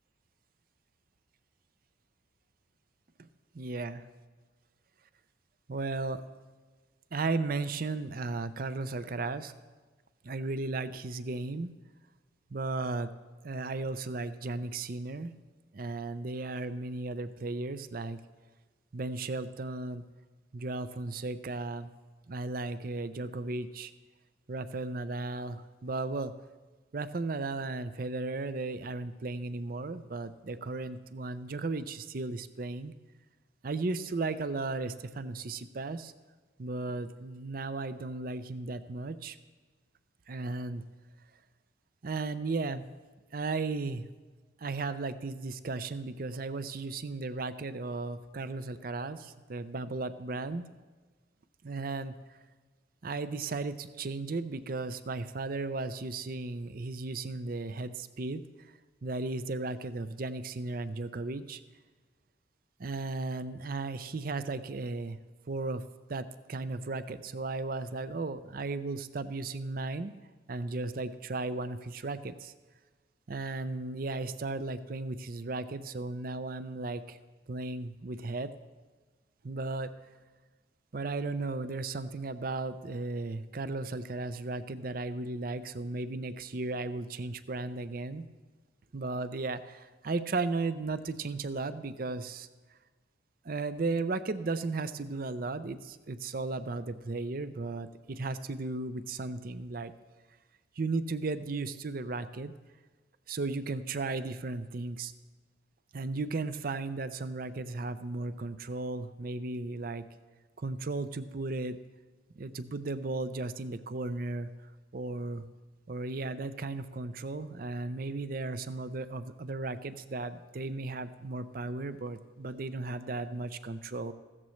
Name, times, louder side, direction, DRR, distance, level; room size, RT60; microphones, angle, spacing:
voice 1, 3.6-4.0 5.7-6.2 7.1-9.5 10.2-11.7 12.5-13.1 13.4-15.3 15.7-18.2 18.9-20.0 20.5-21.9 22.3-23.9 24.5-26.3 26.9-32.9 33.6-36.1 36.6-39.4 40.3-40.8 42.0-42.9 43.3-44.0 44.6-50.6 51.6-52.1 53.0-58.4 59.0-61.6 62.8-65.2 65.5-65.8 66.1-70.1 70.5-72.5 73.3-77.2 77.5-78.5 79.4-79.9 80.9-88.3 88.9-92.5 93.4-99.9 100.8-102.5 103.3-105.1 105.9-110.0 110.6-111.8 112.4-114.5 114.9-115.4 115.9-124.1, right 3 dB, 50° right, 13 dB, 0.5 m, -35 dB
15.5 x 13.5 x 3.2 m, 1.4 s
head